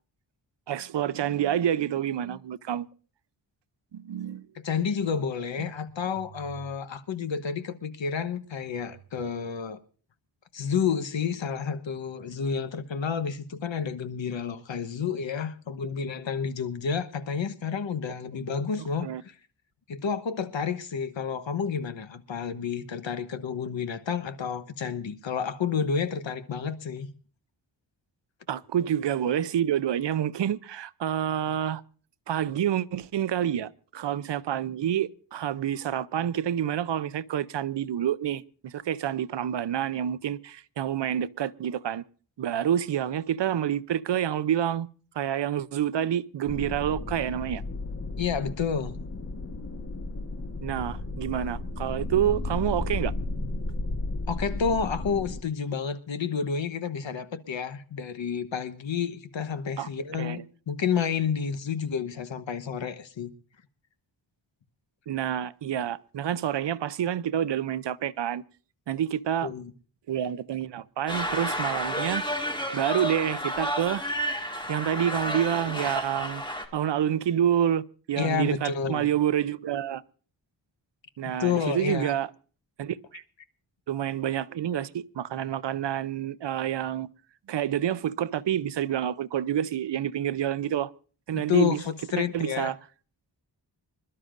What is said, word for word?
explore candi aja gitu, gimana menurut kamu? Ke candi juga boleh, atau eh, aku juga tadi kepikiran kayak ke zoo sih, salah satu zoo yang terkenal di situ kan ada Gembira Loka Zoo ya, kebun binatang di Jogja. Katanya sekarang udah lebih bagus loh. Oke. Itu aku tertarik sih. Kalau kamu gimana? Apa lebih tertarik ke kebun binatang atau ke candi? Kalau aku dua-duanya tertarik banget sih. Aku juga boleh sih dua-duanya mungkin eh pagi mungkin kali ya. Kalau misalnya pagi habis sarapan kita gimana kalau misalnya ke candi dulu nih. Misalnya kayak Candi Prambanan yang mungkin yang lumayan dekat gitu kan. Baru siangnya kita melipir ke yang lu bilang kayak yang zoo tadi, Gembira Loka ya namanya. Iya, betul. Nah, gimana? Kalau itu kamu oke nggak? Oke tuh, aku setuju banget. Jadi dua-duanya kita bisa dapet ya. Dari pagi kita sampai siang. Oke. Mungkin main di zoo juga bisa sampai sore sih. Nah, iya. Nah kan sorenya pasti kan kita udah lumayan capek kan. Nanti kita Hmm. pulang ke penginapan, terus malamnya baru deh kita ke yang tadi kamu bilang, yang alun-alun Kidul, yang Iya, di dekat betul. Malioboro juga. Nah, di Betul, situ juga ya. nanti lumayan banyak ini nggak sih, makanan-makanan eh, yang kayak jadinya food court, tapi bisa dibilang nggak food court juga sih, yang di pinggir jalan gitu loh. Kan nanti Betul, bis- food kita street bisa, ya.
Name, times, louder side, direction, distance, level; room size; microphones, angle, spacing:
voice 1, 0.7-2.9 3.9-4.5 19.0-19.2 28.5-31.8 32.3-42.0 42.4-44.9 45.2-47.6 50.6-53.1 59.8-59.9 60.2-60.4 65.1-68.4 68.9-69.5 70.1-72.2 72.7-74.0 74.7-76.4 76.7-80.0 81.2-82.3 82.8-83.2 83.9-87.1 87.5-90.9 91.3-91.8 92.2-92.8, right 10 dB, 70° right, 0.6 m, -28 dB
voice 2, 4.6-9.8 10.5-19.1 19.9-27.1 48.2-49.0 54.3-60.4 60.7-63.3 69.4-69.7 78.2-79.1 81.4-82.1 91.3-92.7, left 6 dB, 85° left, 1.1 m, -30 dB
sound 1, 46.5-55.4, left 2 dB, 30° left, 1.3 m, -33 dB
sound 2, 71.1-76.6, equal, 10° left, 1.9 m, -31 dB
26.0 x 12.0 x 2.5 m
wide cardioid pair, 110°, 44 cm